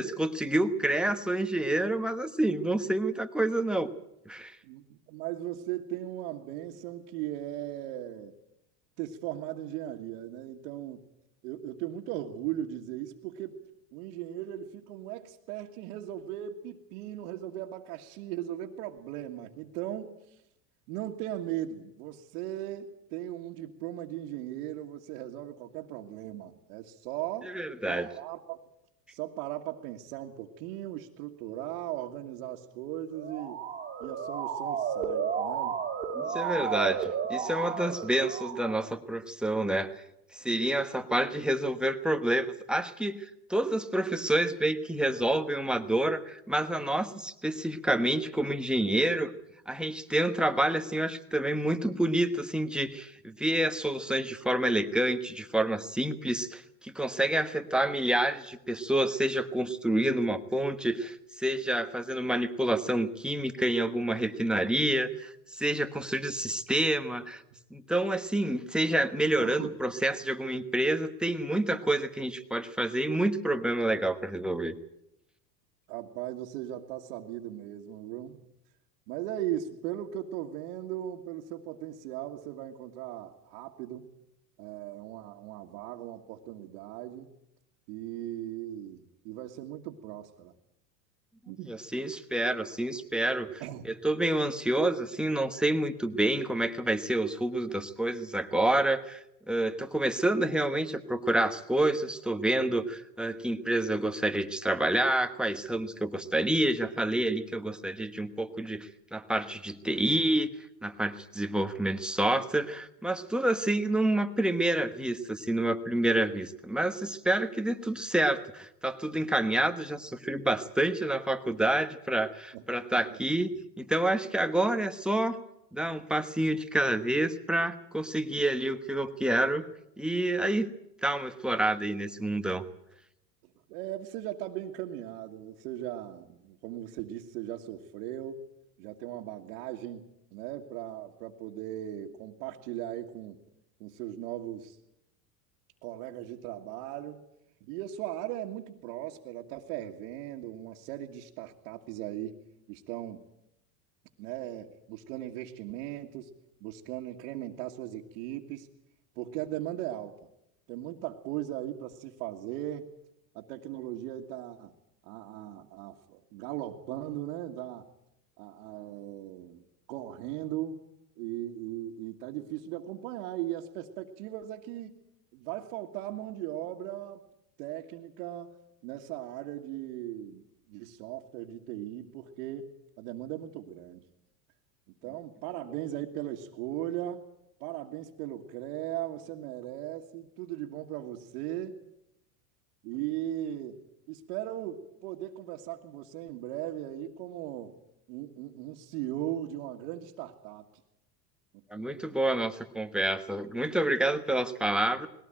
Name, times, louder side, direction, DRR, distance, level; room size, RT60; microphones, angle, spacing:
voice 1, 0.0-3.9 4.3-4.6 27.4-28.1 36.1-39.9 40.3-43.2 43.5-49.3 49.7-67.4 67.7-74.7 91.7-99.2 99.5-110.5 110.8-123.5 123.8-125.4 125.7-129.7 130.0-130.7 131.0-132.6 201.7-205.1, right 1 dB, ahead, 7 dB, 1.2 m, -28 dB
voice 2, 4.6-8.3 9.0-11.0 11.4-13.6 13.9-20.1 20.9-27.5 27.9-28.6 29.1-33.6 34.0-35.8 36.2-36.7 37.7-38.0 69.4-69.8 75.9-78.4 79.1-84.1 84.6-87.3 87.9-90.5 91.5-91.8 93.6-93.9 122.5-122.6 122.9-123.5 133.7-138.4 138.8-143.4 143.8-144.8 145.8-147.3 147.6-152.4 152.7-153.2 154.2-156.3 156.6-158.7 159.2-160.3 160.7-162.9 163.3-164.7 165.0-167.9 168.4-169.6 169.9-170.8 171.2-175.0 175.3-177.2 177.6-178.6 178.8-184.0 185.0-187.2 187.6-191.8 192.8-193.8 194.1-197.7 198.1-200.7 201.5-201.9, right 13 dB, 65° right, -1 dB, 1.9 m, -38 dB
Motor vehicle (road) / Siren, 33.1-38.9, right 7 dB, 20° right, 2.6 m, -33 dB
20.5 x 17.5 x 9.0 m, 0.81 s
supercardioid pair, 120°, 49 cm